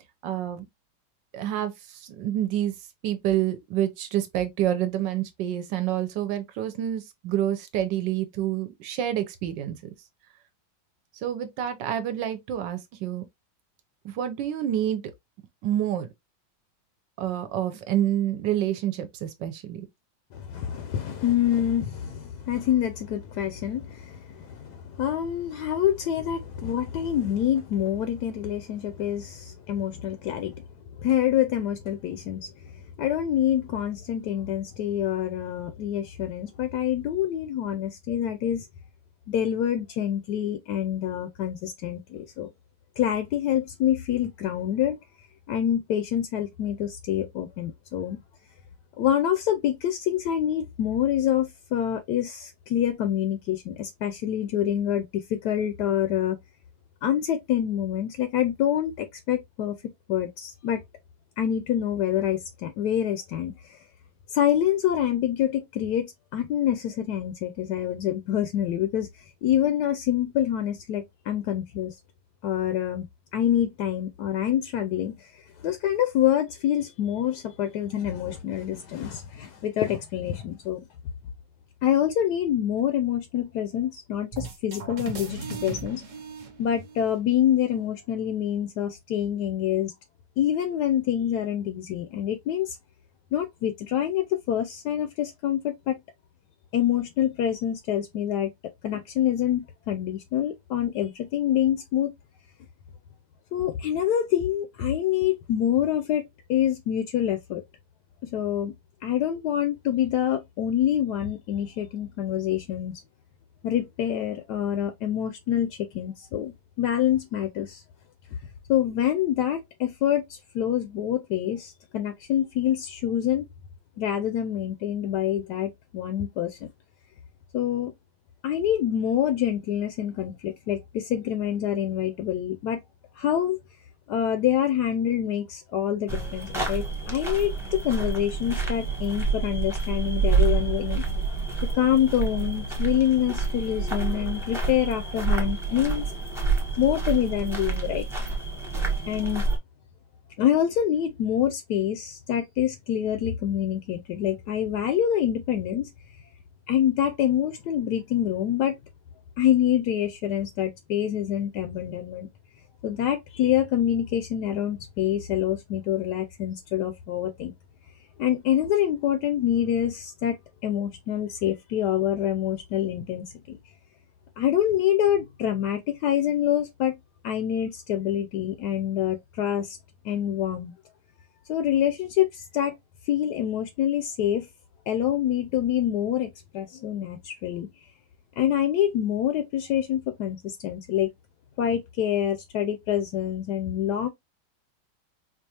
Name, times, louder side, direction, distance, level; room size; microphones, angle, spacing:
voice 1, 0.2-0.7 1.3-2.7 3.0-9.8 11.2-13.3 14.0-15.0 15.6-16.1 17.2-19.9 22.0-22.1, right 11 dB, 75° right, 1.2 m, -28 dB
voice 2, 20.3-30.5 31.0-32.5 33.0-38.7 39.3-42.5 43.0-45.0 45.5-48.2 49.0-56.4 57.0-59.8 60.1-60.8 61.4-63.8 64.3-72.0 72.4-73.1 73.3-80.8 81.8-86.0 86.6-89.9 90.4-92.8 93.3-96.0 96.7-98.5 98.8-102.1 103.5-106.2 106.5-107.6 108.3-108.7 109.0-113.0 113.6-117.8 118.7-123.5 124.0-126.7 127.5-127.9 128.4-132.8 133.2-133.6 134.1-141.0 141.6-146.1 146.8-148.1 149.1-149.5 150.4-155.9 156.7-158.8 159.4-162.3 162.8-167.5 168.2-170.4 170.6-173.6 174.4-176.9 177.2-179.8 180.0-180.7 181.5-182.7 183.0-184.5 184.9-187.7 188.4-191.1 191.6-194.1, left 10 dB, 75° left, 1.0 m, -26 dB
sound 1, 84.3-87.2, right 5 dB, 50° right, 1.0 m, -37 dB
sound 2, 136.1-149.6, right 4 dB, 5° right, 0.6 m, -28 dB
4.6 x 2.4 x 2.8 m
omnidirectional pair, 2.2 m